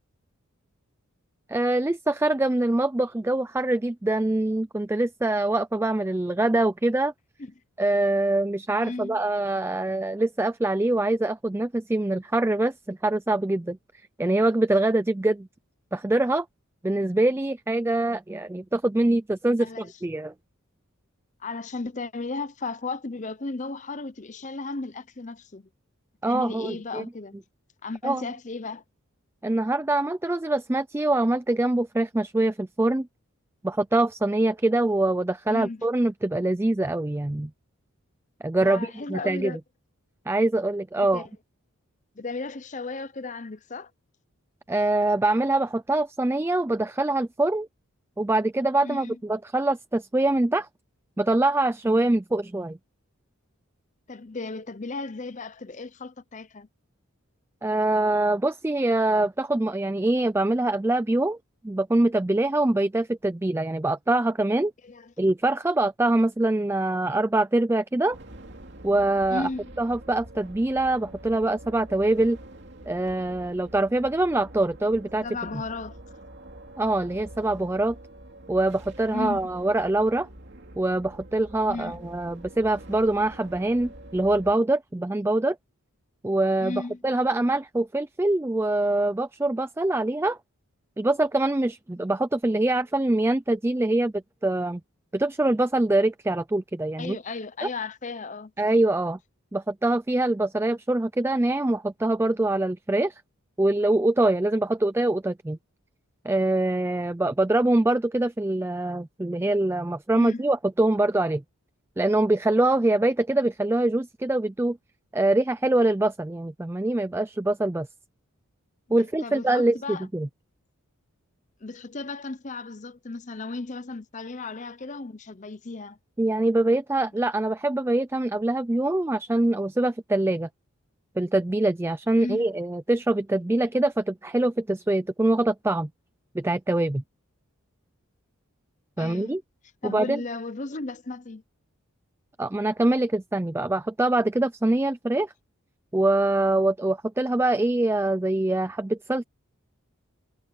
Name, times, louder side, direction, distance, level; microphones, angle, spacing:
voice 1, 1.5-7.1 7.8-13.8 14.2-15.5 15.9-16.5 16.8-20.3 26.2-27.0 28.0-28.3 29.4-33.1 33.6-37.5 38.4-39.6 40.3-41.3 44.7-47.7 48.2-50.7 51.2-52.8 57.6-61.4 61.6-64.7 65.2-68.2 68.8-69.5 69.8-72.4 72.9-75.3 76.8-78.0 78.5-80.3 80.8-85.6 86.2-90.4 91.0-94.8 95.1-97.2 97.6-97.7 98.6-99.2 99.5-103.2 103.6-105.6 106.2-111.4 112.0-114.8 115.1-117.9 118.9-120.3 126.2-130.5 131.2-135.9 136.3-137.0 139.0-139.4 139.8-140.2 142.4-145.3 145.9-149.2, right 2 dB, 10° right, 0.3 m, -24 dB
voice 2, 8.8-9.2 19.6-19.9 21.4-25.7 26.3-27.4 27.8-28.8 35.5-35.8 38.6-39.6 41.0-41.3 42.2-43.9 48.8-49.2 54.1-56.7 64.8-65.1 69.3-69.7 75.2-76.0 79.1-79.4 81.6-82.0 86.6-87.0 97.0-98.5 110.1-110.4 118.9-120.1 121.6-126.0 132.2-132.4 139.0-139.3 139.8-141.4, left 3 dB, 35° left, 0.7 m, -35 dB
sound 1, 68.1-84.5, right 1 dB, 50° right, 2.9 m, -46 dB
head